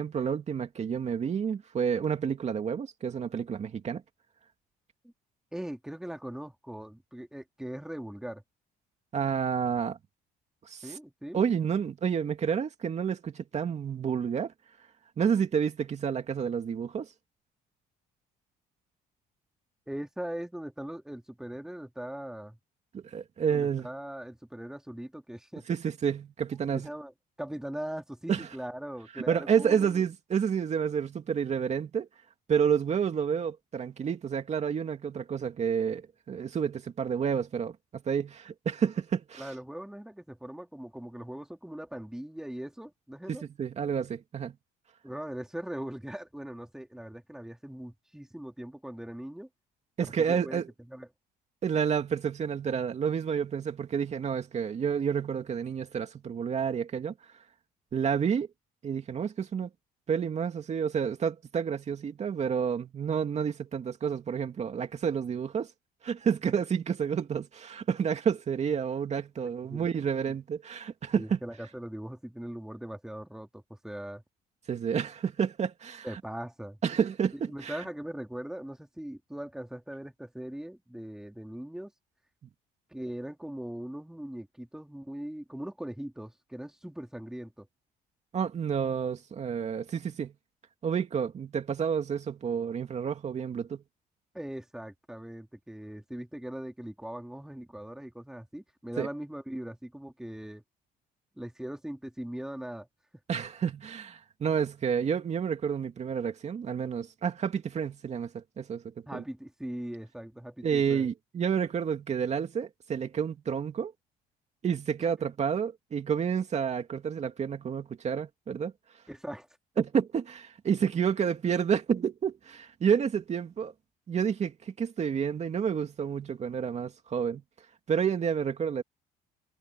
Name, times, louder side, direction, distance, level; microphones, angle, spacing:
voice 1, 0.0-4.0 9.1-10.0 10.6-11.0 11.3-14.5 15.2-17.1 22.9-23.9 25.7-26.9 28.3-28.5 29.3-32.1 32.5-39.5 43.3-44.5 50.0-50.7 51.6-57.1 57.9-58.5 58.8-59.7 60.1-65.7 66.0-71.4 74.7-76.1 76.8-77.8 88.3-90.3 90.8-93.8 99.0-99.1 103.3-109.2 110.6-113.9 114.6-118.7 119.8-123.7 124.1-127.4 127.9-128.8, right 7 dB, 40° right, 2.6 m, -30 dB
voice 2, 5.5-8.4 10.8-11.4 19.9-22.6 23.5-25.7 26.7-27.1 27.4-30.0 39.4-43.4 45.0-49.5 50.2-50.6 50.9-51.1 69.6-69.9 71.1-74.2 76.0-76.8 77.3-81.9 82.9-87.7 94.3-100.6 101.4-102.9 109.1-111.1 115.0-115.1 119.1-119.5, right 1 dB, 5° right, 2.9 m, -40 dB
cardioid pair, 110°, 17 cm